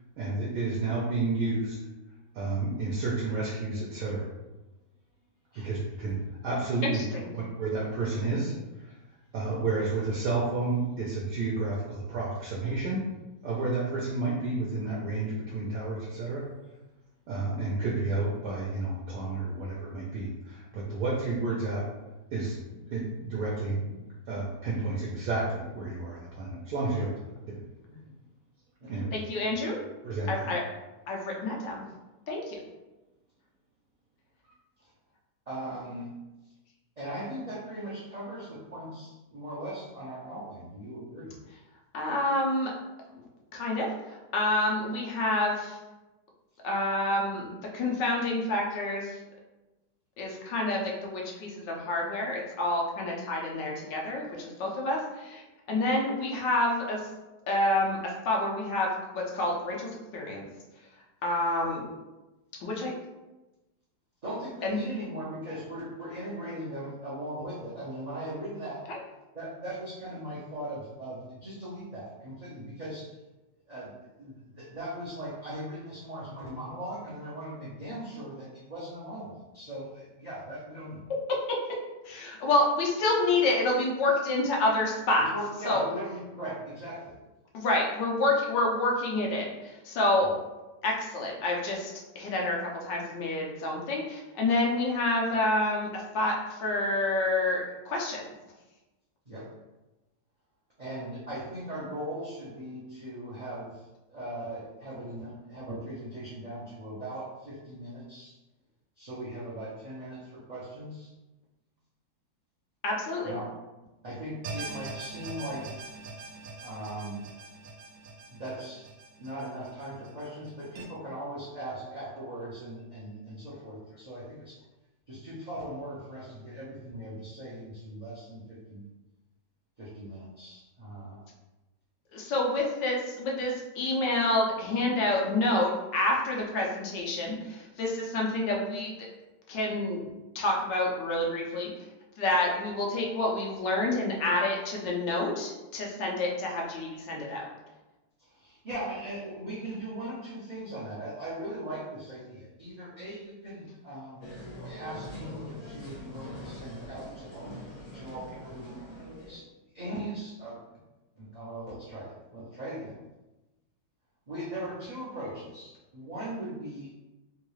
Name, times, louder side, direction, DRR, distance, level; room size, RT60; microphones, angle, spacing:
voice 1, 0.2-1.8 2.3-4.3 5.5-6.2 6.4-8.9 9.3-13.0 13.4-16.5 17.3-21.8 22.3-22.6 22.9-23.8 24.3-27.1 28.9-29.0 30.0-30.5, right 3 dB, 70° right, -6 dB, 1.2 m, -31 dB
voice 2, 26.8-27.1 27.9-28.0 28.8-29.2 34.8-34.9 35.5-36.1 37.0-41.4 64.2-68.8 69.3-73.1 73.7-73.9 74.2-81.0 85.2-87.2 90.2-90.3 99.3-99.5 100.8-108.4 109.0-111.1 113.2-113.5 114.0-115.8 116.6-117.2 118.3-118.9 119.2-124.6 125.1-128.8 129.8-131.2 148.2-154.3 154.6-157.5 157.9-158.7 159.3-159.5 159.7-160.6 161.2-162.9 164.3-167.0, right 1 dB, 45° right, -8 dB, 0.5 m, -39 dB
voice 3, 29.1-29.8 30.3-30.6 31.1-31.8 32.3-32.6 41.9-42.7 43.1-43.3 43.5-45.8 46.6-49.2 50.2-55.4 55.7-57.0 57.5-60.5 61.2-61.9 62.6-63.0 64.6-64.8 68.9-69.0 82.0-85.3 85.6-85.8 87.5-90.3 90.8-92.6 92.8-96.3 96.6-98.2 112.8-113.4 132.1-139.0 139.5-140.1 140.3-141.7 142.2-147.5, left 2 dB, 85° left, -1 dB, 1.4 m, -28 dB
sound 1, 114.4-120.8, right 3 dB, 90° right, 1.3 m, -43 dB
sound 2, 154.2-159.4, left 1 dB, 55° left, 1.0 m, -43 dB
3.6 x 2.3 x 3.1 m, 1.1 s
omnidirectional pair, 1.9 m